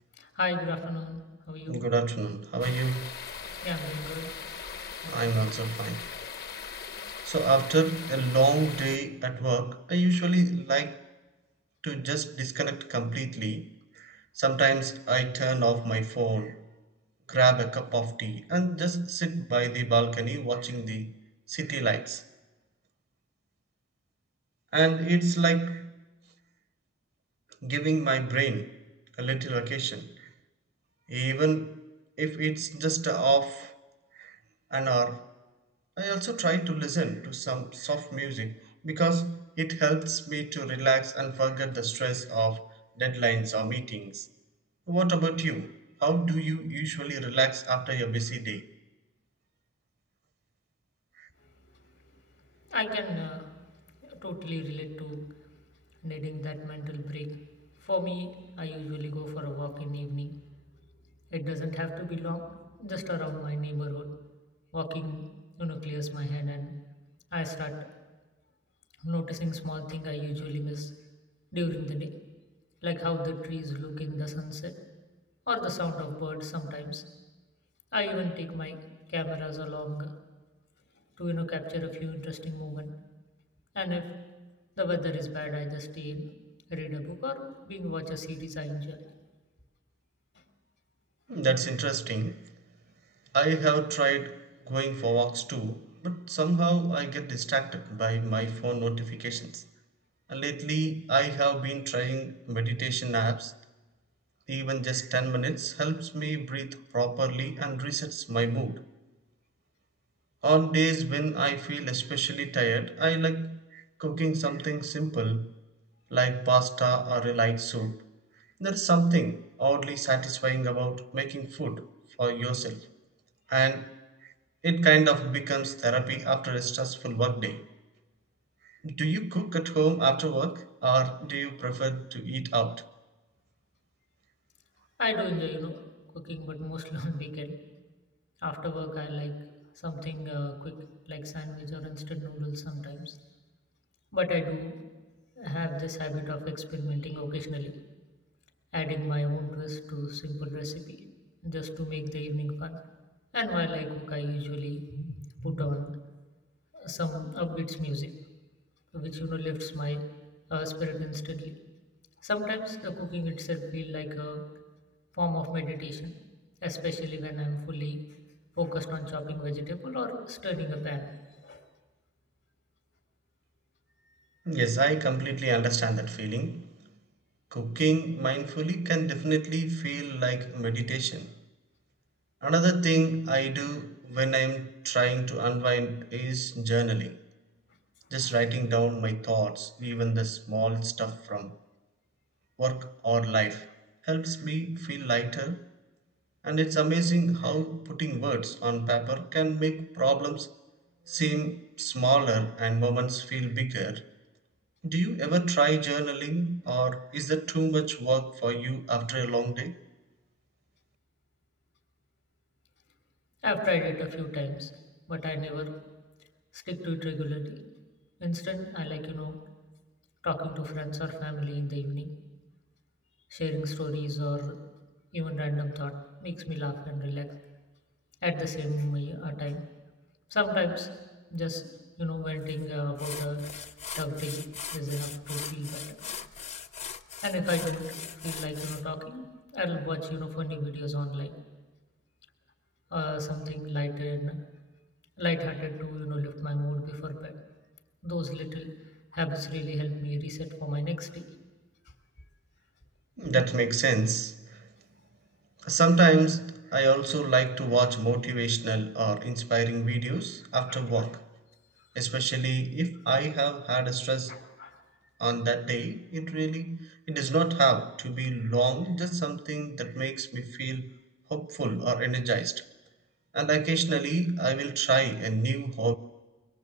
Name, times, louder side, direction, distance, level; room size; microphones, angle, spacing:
voice 1, 0.2-1.2 1.5-1.8 3.6-4.3 5.0-5.5 52.7-53.5 54.0-55.2 56.0-57.3 57.8-60.3 61.3-62.5 62.8-64.1 64.7-65.3 65.6-66.7 67.3-67.7 69.0-70.9 71.5-72.1 72.8-74.7 75.5-77.0 77.9-78.8 79.1-80.1 81.2-82.9 83.7-84.0 84.8-86.3 86.7-89.1 135.0-135.8 136.2-137.5 138.4-139.3 139.8-140.7 141.1-143.2 144.1-144.7 145.4-147.8 148.7-151.0 151.4-152.8 153.3-155.9 156.7-158.1 158.9-160.0 160.5-161.5 162.2-164.4 165.2-166.2 166.6-168.0 168.6-171.1 171.4-171.6 188.2-188.4 213.4-214.7 215.1-215.7 216.7-217.6 218.2-219.4 220.2-222.1 223.3-224.6 225.1-225.9 226.2-227.3 228.2-229.6 230.3-230.9 231.3-231.7 232.0-233.4 234.0-234.4 234.7-236.0 237.2-239.2 239.5-241.3 242.9-244.4 245.2-247.3 248.0-248.7 249.1-251.2 260.7-260.8 264.3-264.7, left 1 dB, 75° left, 3.6 m, -33 dB
voice 2, 1.7-3.2 5.0-6.1 7.2-11.0 11.8-13.7 14.0-16.6 17.3-21.1 21.5-22.2 24.7-25.9 27.6-28.8 29.2-30.1 31.1-31.8 32.2-33.7 34.2-34.3 34.7-35.2 36.0-42.7 43.0-44.3 44.9-45.7 46.0-48.7 91.3-92.4 93.3-99.6 100.3-103.5 104.5-108.8 110.4-115.5 116.1-118.0 118.6-121.9 122.2-122.9 123.5-123.9 124.6-127.7 128.8-132.8 174.5-176.7 177.5-181.4 182.4-187.2 188.1-191.6 192.6-193.7 194.0-195.7 196.4-200.5 201.1-204.0 204.8-209.7 253.2-254.6 255.6-261.3 261.9-264.4 265.2-270.9 271.3-272.6 273.3-275.9, right 4 dB, 60° right, 0.7 m, -27 dB
sound 1, 2.6-9.0, left 6 dB, 60° left, 1.1 m, -39 dB
sound 2, 232.5-232.6 233.0-238.8, left 7 dB, 40° left, 0.8 m, -40 dB
24.0 x 24.0 x 8.1 m
head